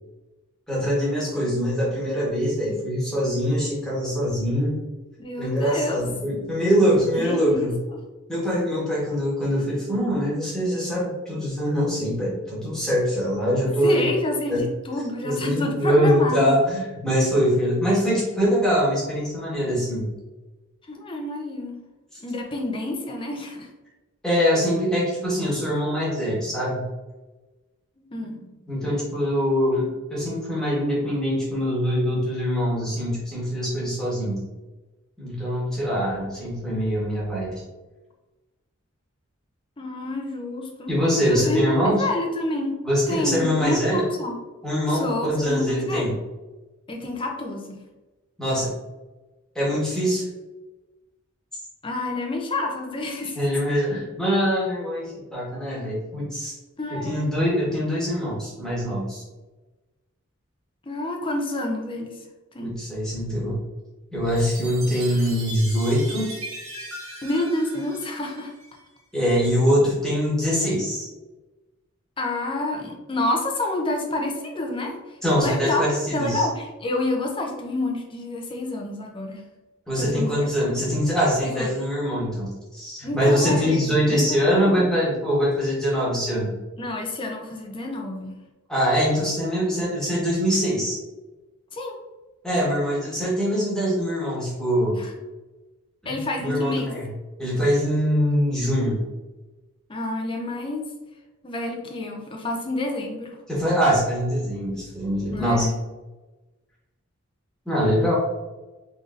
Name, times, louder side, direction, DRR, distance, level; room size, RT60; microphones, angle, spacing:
voice 1, 0.7-4.8 5.4-7.8 8.3-14.1 14.5-14.6 15.2-20.1 24.2-26.8 28.7-34.4 35.2-37.6 40.9-42.0 42.8-44.0 44.6-46.1 48.4-48.7 49.5-50.3 53.3-56.6 56.9-59.2 62.6-63.6 64.1-66.3 69.1-71.1 75.2-76.4 79.9-86.5 88.7-91.0 92.4-95.0 96.0-97.0 97.4-99.0 103.5-105.7 107.6-108.1, equal, 5° left, -7 dB, 1.4 m, -23 dB
voice 2, 5.2-6.0 7.1-7.7 13.6-16.5 20.9-21.8 22.2-23.7 28.0-28.5 39.8-41.0 41.3-44.3 44.9-46.1 46.9-47.8 51.8-53.4 56.8-57.3 60.8-62.2 62.5-62.8 67.2-68.5 72.2-75.9 76.1-79.4 80.0-80.9 81.4-81.7 83.0-84.8 86.8-88.4 91.7-92.0 95.0-95.1 96.0-96.9 99.9-100.8 101.4-103.4 105.3-105.7, left 2 dB, 25° left, 1 dB, 0.6 m, -29 dB
Chime, 64.3-68.8, right 1 dB, 85° right, 1.1 m, -39 dB
3.9 x 3.6 x 2.5 m, 1.1 s
head